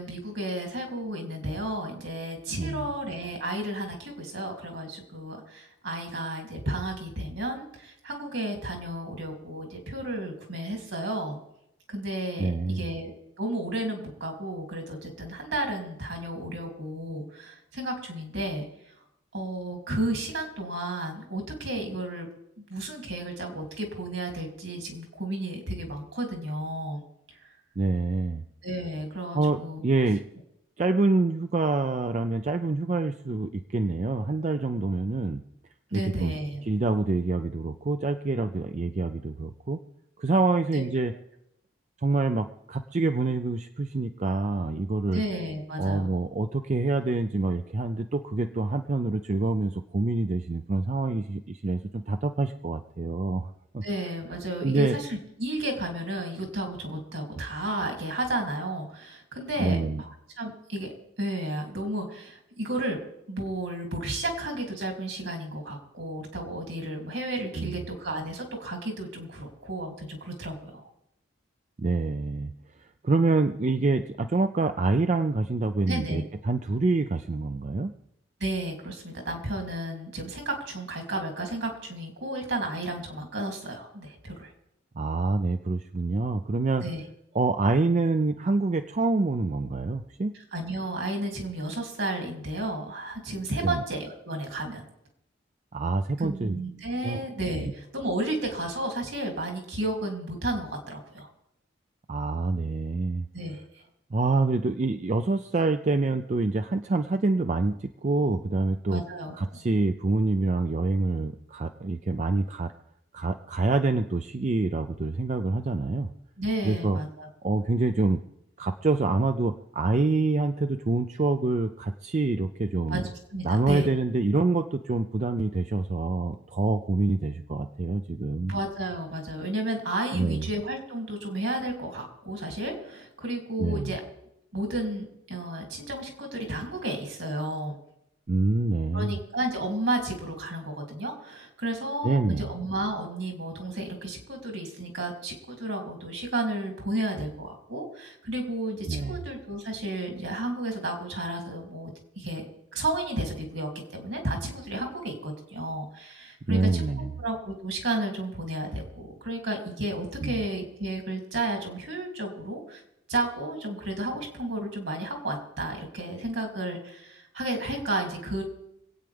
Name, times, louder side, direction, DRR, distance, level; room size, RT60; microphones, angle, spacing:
voice 1, 0.0-11.4 11.9-13.1 13.4-18.9 19.3-22.3 22.7-27.0 28.6-29.8 35.9-36.6 40.7-40.9 45.1-46.0 53.8-63.0 63.3-70.6 75.9-76.3 78.4-84.5 86.8-87.0 90.5-94.8 96.2-101.3 103.3-103.6 108.9-109.6 116.4-117.3 122.9-123.0 123.3-123.9 128.5-134.0 134.5-137.7 138.9-151.9 152.2-162.8 163.1-168.4, right 1 dB, 70° right, 2 dB, 3.0 m, -32 dB
voice 2, 12.4-12.9 27.8-28.4 29.3-30.2 30.8-35.4 35.9-36.3 36.6-39.8 40.2-41.1 42.0-45.2 45.8-53.5 53.7-53.8 54.6-55.0 59.6-60.0 67.6-67.7 71.8-72.5 73.0-77.9 85.0-86.8 87.3-90.3 93.6-93.8 95.7-96.6 97.0-97.2 97.5-97.7 102.1-103.3 104.1-109.0 109.3-112.7 113.1-116.1 116.6-117.0 117.4-118.2 118.6-123.0 123.4-128.5 130.1-130.5 133.6-133.9 138.3-139.2 142.0-142.5 148.9-149.2 156.5-157.1 160.2-160.3, right 3 dB, 35° right, 8 dB, 0.4 m, -26 dB
26.5 x 8.8 x 3.5 m, 0.81 s
head